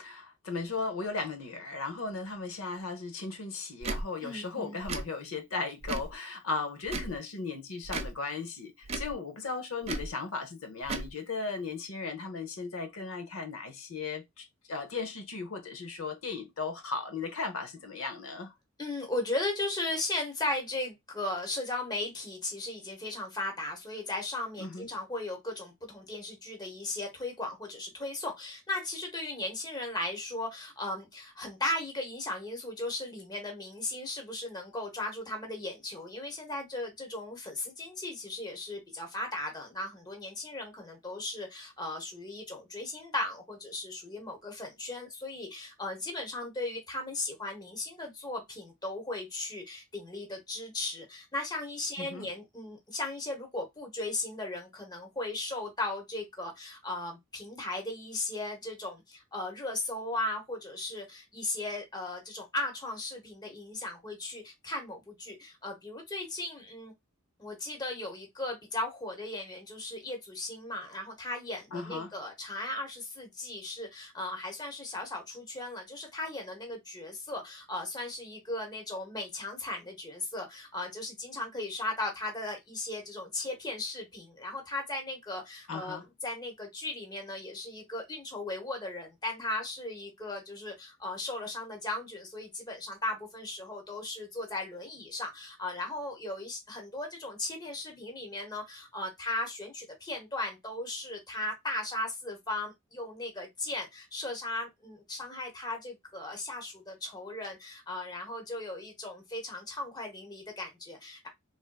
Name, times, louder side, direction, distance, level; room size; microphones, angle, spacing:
voice 1, 0.0-18.5 24.6-24.9 52.0-52.3 71.7-72.1 85.7-86.0, left 4 dB, 75° left, 0.7 m, -36 dB
Tick / Tick-tock, 3.8-4.0 4.8-5.1 5.8-6.1 6.8-7.2 7.8-8.1 8.8-9.1 9.8-10.1 10.8-11.1, right 3 dB, 30° right, 0.4 m, -35 dB
voice 2, 4.2-4.8 18.8-66.9 67.4-111.3, left 2 dB, 20° left, 0.9 m, -37 dB
3.4 x 2.6 x 2.2 m
head